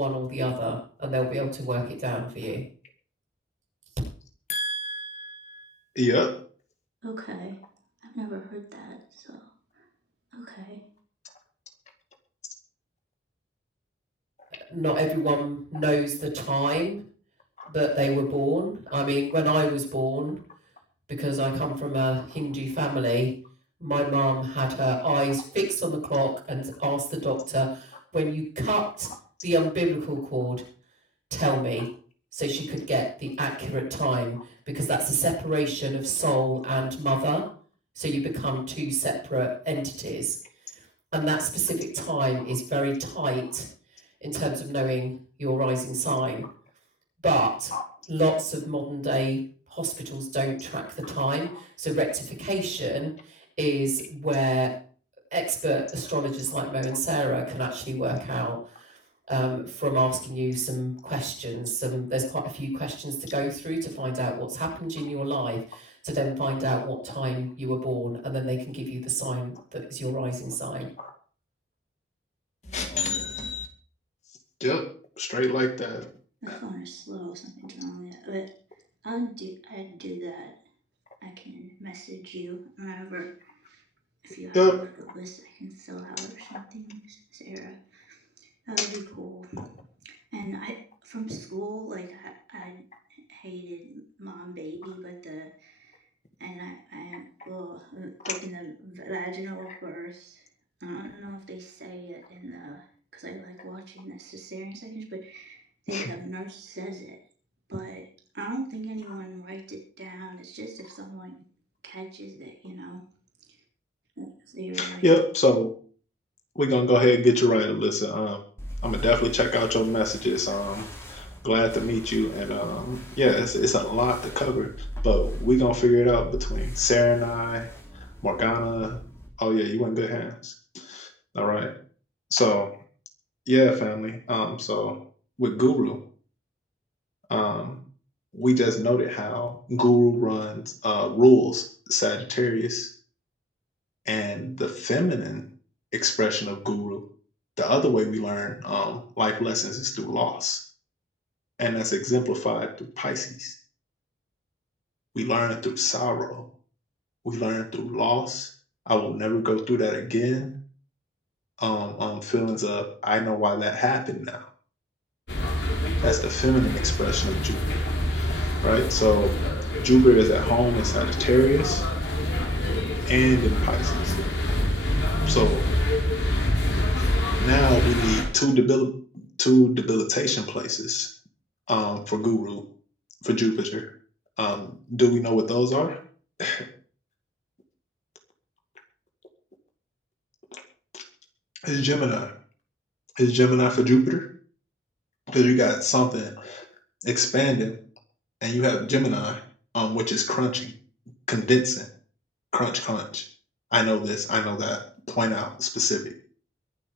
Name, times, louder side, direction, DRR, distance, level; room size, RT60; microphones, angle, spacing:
voice 1, 0.0-2.6 14.7-17.0 17.7-20.4 21.2-23.3 23.8-29.1 29.4-30.6 31.3-31.9 32.3-34.4 34.7-37.4 38.0-40.3 41.1-43.7 44.2-45.1 45.4-46.4 47.2-47.7 48.1-49.4 49.7-54.7 55.3-59.0 59.3-70.9, right 1 dB, 45° right, -1 dB, 8.0 m, -27 dB
voice 2, 4.5-6.3 17.6-17.7 47.7-47.8 57.6-57.7 71.0-71.1 72.7-73.7 74.6-74.9 75.2-76.1 76.5-76.6 84.5-84.8 88.8-88.9 105.9-106.1 114.8-115.7 116.6-118.4 118.8-124.7 125.0-127.7 128.2-129.0 129.4-130.5 130.8-131.1 131.3-131.7 132.3-132.7 133.5-135.0 135.4-136.0 137.3-137.8 138.3-141.6 141.9-142.9 144.1-145.4 145.9-147.0 147.6-150.6 151.6-153.5 155.2-156.4 157.3-158.5 158.9-160.6 161.6-164.4 166.0-167.8 168.1-169.3 169.8-171.8 173.1-174.2 175.3-175.6 177.0-177.1 177.4-181.1 181.7-182.6 183.2-183.9 184.4-186.0 186.4-186.7 190.9-191.0 191.6-192.3 193.2-194.3 195.3-196.6 197.0-197.7 198.4-199.4 199.7-200.7 201.3-201.9 202.5-203.2 203.7-204.8 205.1-206.0, left 1 dB, 40° left, 6 dB, 2.1 m, -24 dB
voice 3, 7.0-7.6 8.0-9.9 10.3-10.8 76.4-78.5 79.0-80.5 81.2-83.8 84.2-89.8 90.0-92.8 93.1-96.0 96.4-100.4 100.8-102.9 103.1-107.2 107.7-108.1 108.3-111.4 111.8-113.0 114.2-115.1, right 1 dB, 70° right, 1 dB, 3.7 m, -39 dB
sound 1, 118.6-129.3, equal, 15° left, 3.5 m, -36 dB
sound 2, 165.3-178.2, left 1 dB, 80° left, 5.0 m, -25 dB
23.5 x 8.0 x 5.1 m, 0.41 s
head